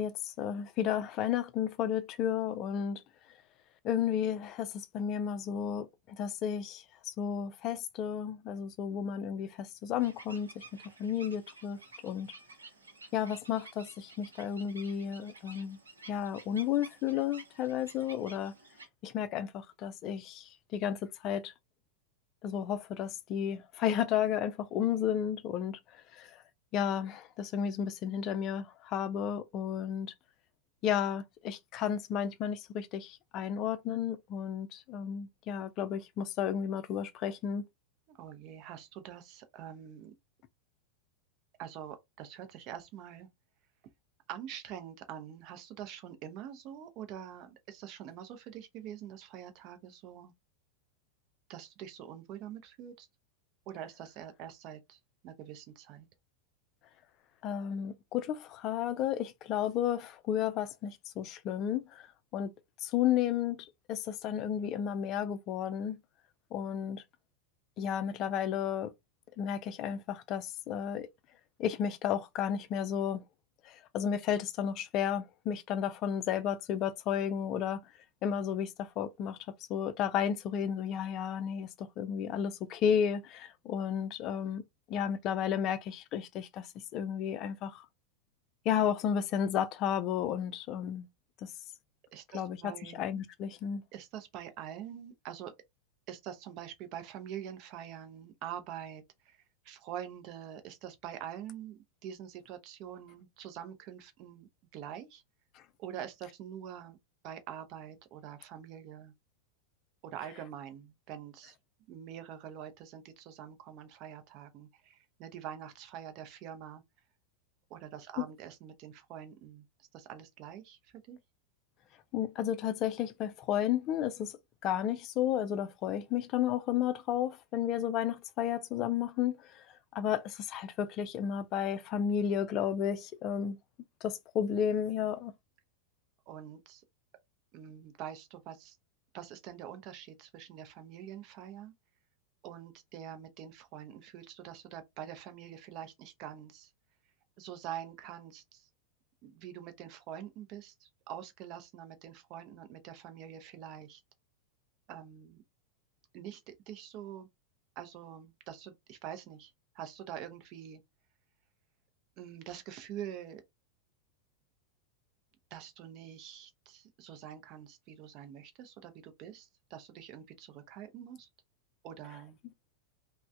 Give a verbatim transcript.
Jetzt, äh, wieder Weihnachten vor der Tür und irgendwie ist es bei mir immer so, dass ich so Feste also so, wo man irgendwie fest zusammenkommt, sich mit der Familie trifft und ja, was macht, dass ich mich da irgendwie, ähm, ja, unwohl fühle teilweise oder ich merke einfach, dass ich die ganze Zeit so hoffe, dass die Feiertage einfach um sind und ja, das irgendwie so 'n bisschen hinter mir habe und ja, ich kann's manchmal nicht so richtig einordnen und, ähm, ja, glaube, ich muss da irgendwie mal drüber sprechen. Oh je, hast du das, ähm also, das hört sich erst mal anstrengend an. Hast du das schon immer so oder ist das schon immer so für dich gewesen, dass Feiertage so dass du dich so unwohl damit fühlst? Oder ist das er erst seit 'ner gewissen Zeit? Ähm, gute Frage. Ich glaube, früher war's nicht so schlimm und zunehmend ist es dann irgendwie immer mehr geworden und ja, mittlerweile merke ich einfach, dass, äh, ich mich da auch gar nicht mehr so also, mir fällt es dann noch schwer, mich dann davon selber zu überzeugen oder immer so, wie ich's davor gemacht habe, so da reinzureden, so: „Ja, ja, ne, ist doch irgendwie alles okay.“ Und, ähm, ja, mittlerweile merke ich richtig, dass ich's irgendwie einfach, ja, auch so 'n bisschen satt habe und, ähm, das, Ist das glaube ich, hat sich bei eingeschlichen. ist das bei allen? Also, ist das zum Beispiel bei Familienfeiern, Arbeit, Freunde? Ist das bei allen diesen Situationen, Zusammenkünften gleich oder ist das nur bei Arbeit oder Familie oder allgemein, wenn's mehrere Leute sind, die zusammenkommen an Feiertagen, ne, die Weihnachtsfeier der Firma oder das Abendessen mit den Freunden? Ist das alles gleich für dich? Hm, also, tatsächlich bei Freunden ist es gar nicht so. Also, da freue ich mich dann auch immer drauf, wenn wir so Weihnachtsfeier zusammen machen. Aber es ist halt wirklich immer bei Familie, glaube ich, ähm, das Problem, ja. Und, hm, weißt du, was was ist denn der Unterschied zwischen der Familienfeier und der mit den Freunden? Fühlst du, dass du da bei der Familie vielleicht nicht ganz so sein kannst, wie du mit den Freunden bist, ausgelassener mit den Freunden und mit der Familie vielleicht, ähm, nicht d dich so also, dass du ich weiß nicht, hast du da irgendwie hm, das Gefühl dass du nicht so sein kannst, wie du sein möchtest oder wie du bist, dass du dich irgendwie zurückhalten musst? Oder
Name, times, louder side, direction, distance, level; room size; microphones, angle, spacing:
voice 1, 0.0-3.0 3.8-10.6 11.0-12.3 13.1-15.8 16.1-18.5 19.0-21.5 22.4-25.8 26.1-26.4 26.7-30.1 30.8-37.6 57.4-62.0 62.3-62.5 62.8-66.0 66.5-67.0 67.8-68.9 69.4-71.1 71.6-73.2 73.7-77.8 78.2-79.4 79.7-84.6 84.9-86.7 86.9-87.8 88.7-91.1 91.4-91.5 92.3-93.8 118.2-118.3 122.1-124.3 124.6-129.4 129.9-133.6 134.0-135.3, left 9 dB, 35° left, 0.4 m, -32 dB
sound 1, 10.0-18.9, right 2 dB, 75° right, 0.7 m, -53 dB
voice 2, 38.1-40.1 41.6-43.3 44.3-50.3 51.5-53.1 53.7-56.1 92.1-93.1 93.9-95.5 96.1-105.2 105.8-107.0 107.2-109.1 110.0-111.6 111.9-116.8 117.7-121.2 136.3-136.8 137.5-138.8 139.1-141.7 142.4-146.7 147.4-148.7 149.2-154.0 154.9-155.4 156.1-157.3 157.8-160.8 162.2-163.4 165.5-171.3 171.8-172.4, right 10 dB, 40° right, 0.6 m, -45 dB
3.2 x 2.1 x 2.5 m
figure-of-eight pair, 90°, 0 cm